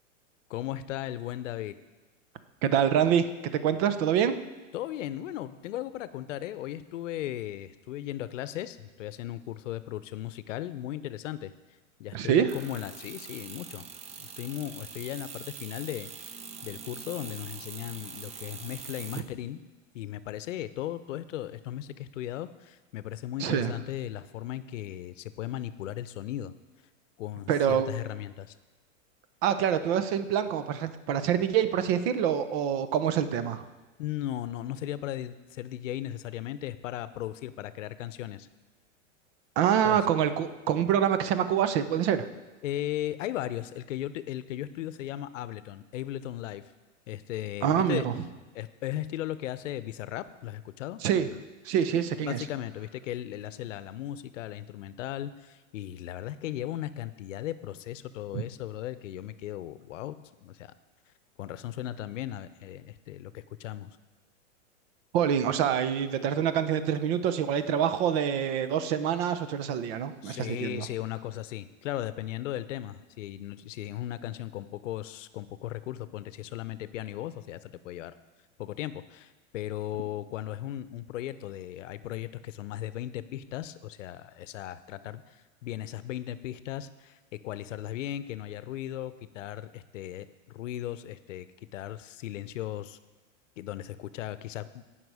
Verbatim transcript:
¿Cómo está el buen David? ¿Qué tal, Randy? ¿Qué te cuentas? ¿Todo bien? Todo bien. Bueno, tengo algo para contar, ¿eh? Hoy estuve, estuve yendo a clases, estoy haciendo un curso de producción musical muy interesante. Ya estoy ¿Sí? como en la... Sí, sí, mucho. Estoy, mu- estoy ya en la parte final de, del curso donde nos enseñan lo que es mezcla y mastering. Y me parece, todo, todo esto, estos meses que he estudiado, me parece muy Sí. interesante la forma en que se puede manipular el sonido con Pero, ciertas herramientas. ah, claro, tú es en plan como para ser, para ser D J, por así decirlo, o cómo es el tema. No, no, no sería para di- ser D J necesariamente, es para producir, para crear canciones. Ah, Pues con el, cu- con un programa que se llama Cubase, ¿puede ser? eh, hay varios. El que yo, te- el que yo estudio se llama Ableton, Ableton Live. Este, Ah, amigo. ¿viste? Es, es estilo lo que hace Bizarrap, ¿lo has escuchado? Sí, sí, sí, sé quién es. Básicamente, viste que él, él hace la, la música, la instrumental, y la verdad es que lleva una cantidad de proceso todo eso, brother, que yo me quedo, wow, o sea, con razón suena tan bien a- eh, este, lo que escuchamos. Jolín, o sea, y detrás de una canción de tres minutos igual hay trabajo de dos semanas, ocho horas al día, ¿no? Me estás Sí, sí, diciendo. una cosa así. Claro, dependiendo del tema. Si, no- si es una canción con pocos, con pocos recursos, ponte si es solamente piano y voz, o sea, eso te puede llevar poco tiempo. Pero cuando es un, un proyecto de, hay proyectos que son más de veinte pistas, o sea, esa, tratar bien esas veinte pistas, ecualizarlas bien, que no haya ruido, quitar este, ruidos, este, quitar silencios que- donde se escucha quizás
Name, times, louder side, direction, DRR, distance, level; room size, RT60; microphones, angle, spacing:
voice 1, 0.5-1.8 4.7-11.5 12.0-13.9 14.2-19.6 19.9-26.5 27.2-28.6 34.0-38.5 39.8-40.0 42.6-46.6 47.1-48.1 48.5-51.0 51.9-60.7 61.4-64.0 70.2-78.1 78.6-85.3 85.6-87.2 87.4-91.5 91.7-93.0 93.6-94.8, left 13 dB, 70° left, 14 dB, 0.7 m, -37 dB
voice 2, 2.6-4.4 12.1-12.5 23.4-23.7 27.5-27.9 29.4-33.7 39.6-42.3 47.6-48.1 51.0-51.3 51.6-52.4 58.3-58.4 65.1-70.9, right 9 dB, 50° right, 11 dB, 1.0 m, -26 dB
sound 1, 12.5-19.2, right 6 dB, 15° right, 0.6 m, -43 dB
17.0 x 6.0 x 4.8 m, 1.2 s
hypercardioid pair, 125°, 39 cm